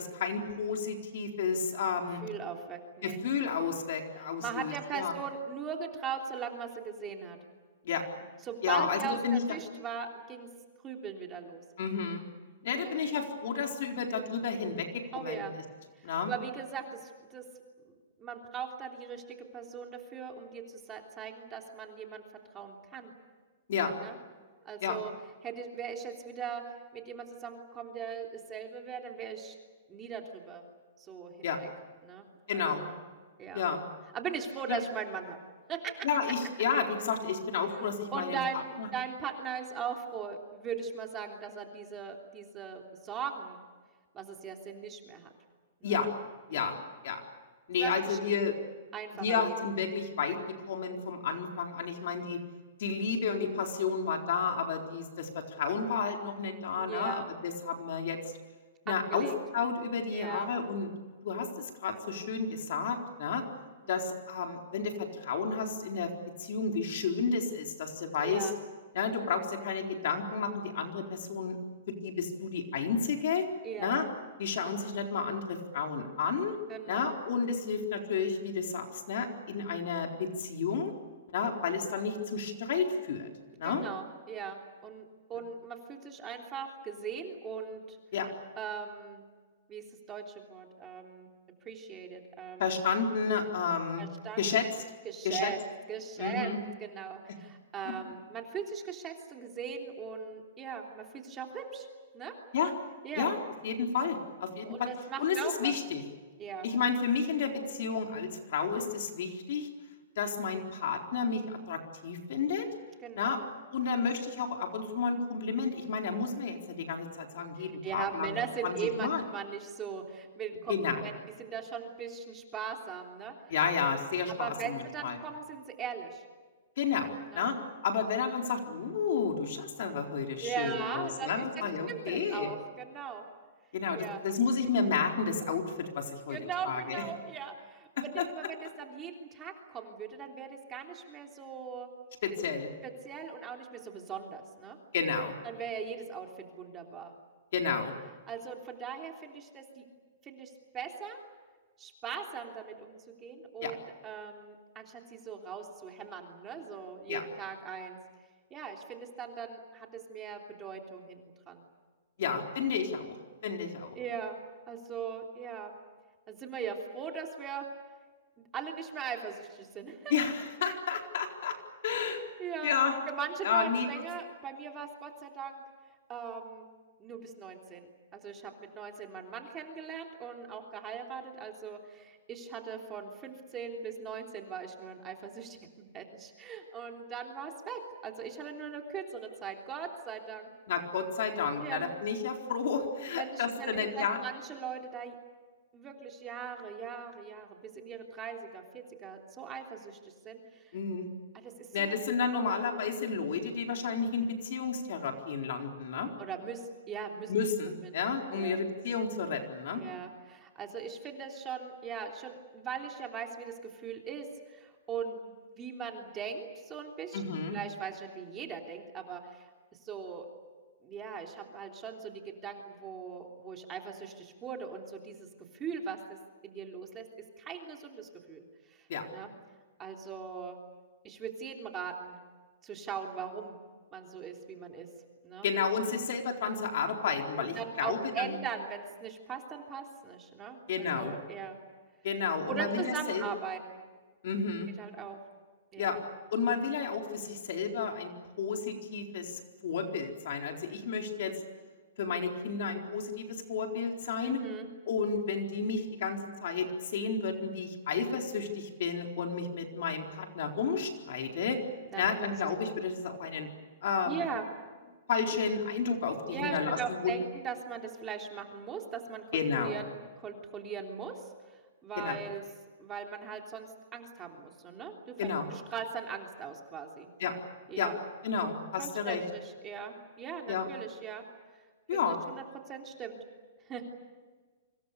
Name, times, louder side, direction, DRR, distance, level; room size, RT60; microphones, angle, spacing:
voice 1, 0.0-2.2 3.0-5.1 7.8-8.0 8.6-9.4 11.8-12.2 12.6-15.4 16.0-16.3 23.7-23.9 24.8-25.0 31.4-31.6 32.5-32.9 33.5-33.8 34.7-34.8 36.0-38.4 38.8-38.9 45.8-46.1 46.5-46.8 47.0-47.2 47.7-48.5 49.1-50.4 50.7-52.4 52.8-58.2 58.9-60.9 61.2-63.4 63.9-66.1 66.4-68.5 68.9-71.6 71.9-73.4 73.8-74.1 74.4-76.5 76.9-80.9 81.3-83.3 83.6-83.8 88.1-88.3 92.6-94.0 94.4-94.7 95.2-95.5 96.2-96.6 97.8-97.9 102.5-102.7 103.2-103.4 103.6-104.9 105.2-106.0 106.6-109.7 110.2-112.7 113.2-113.4 113.7-118.3 118.6-119.2 120.7-121.0 123.5-125.2 126.8-127.6 127.8-132.5 133.7-136.4 136.6-137.0 138.0-138.2 142.2-142.7 144.9-145.3 147.5-147.9 153.6-153.7 157.1-157.2 162.2-163.1 163.4-164.0 170.1-171.5 171.8-172.2 172.6-173.0 173.4-174.0 190.7-194.2 200.7-201.1 201.7-206.1 207.3-209.8 217.1-217.6 228.9-229.0 235.4-238.4 240.7-241.1 242.0-243.2 244.2-244.7 245.8-246.0 246.3-248.1 248.4-251.3 252.0-254.4 254.9-261.6 262.0-263.5 263.8-264.2 265.1-267.2 269.3-269.8 272.0-272.2 275.2-275.5 277.2-277.3 277.8-277.9 278.2-279.2 280.5-280.7 281.9-282.2, left 6 dB, 60° left, 3 dB, 4.2 m, -31 dB
voice 2, 2.2-3.2 4.4-7.4 8.4-10.5 10.8-11.6 12.7-13.0 15.1-15.5 16.0-17.4 17.8-22.2 22.5-23.1 24.0-24.1 24.6-25.1 25.4-26.6 26.9-29.5 29.9-30.7 31.0-31.7 32.0-33.0 33.4-33.6 34.1-35.4 35.7-35.9 37.7-37.8 38.1-43.6 44.1-45.3 45.8-46.0 46.5-46.7 47.8-48.2 48.9-49.5 56.7-57.3 58.9-59.3 60.1-60.5 63.8-64.2 68.2-68.6 73.6-74.0 74.4-74.7 76.7-77.2 83.6-88.0 88.6-89.2 89.7-91.3 91.6-92.7 94.0-94.5 95.0-95.6 95.9-96.5 96.8-101.9 102.1-102.3 103.0-103.3 104.6-105.7 106.4-106.7 113.0-113.5 114.0-114.2 117.6-123.3 124.3-126.2 127.3-127.5 130.4-133.2 133.9-134.2 136.3-141.9 142.4-142.5 142.8-144.8 145.4-147.1 147.7-147.8 148.3-149.8 150.2-151.2 151.8-158.0 158.5-161.2 161.5-161.6 163.0-163.2 163.9-164.4 164.7-165.7 166.3-167.6 168.5-170.1 172.4-172.8 173.1-175.6 176.1-176.7 177.0-190.5 191.6-191.9 193.1-195.2 195.7-200.8 201.3-202.0 202.3-202.7 206.2-207.3 207.8-208.0 208.3-208.6 209.7-217.2 217.5-219.5 219.8-220.2 220.8-225.3 225.5-226.2 226.4-227.0 227.4-229.3 229.8-230.6 231.0-232.2 232.6-233.6 233.9-234.9 235.2-235.5 237.4-241.6 242.5-243.8 244.8-245.2 245.7-246.0 254.2-254.7 261.9-262.4 264.0-264.5 266.3-269.8 270.2-272.4 272.8-277.1 277.7-278.0 278.8-281.2 281.9-283.2 283.7-283.9, right 6 dB, 20° right, 2 dB, 3.3 m, -40 dB
28.5 x 25.5 x 6.9 m, 1.4 s
hypercardioid pair, 165°, 0 cm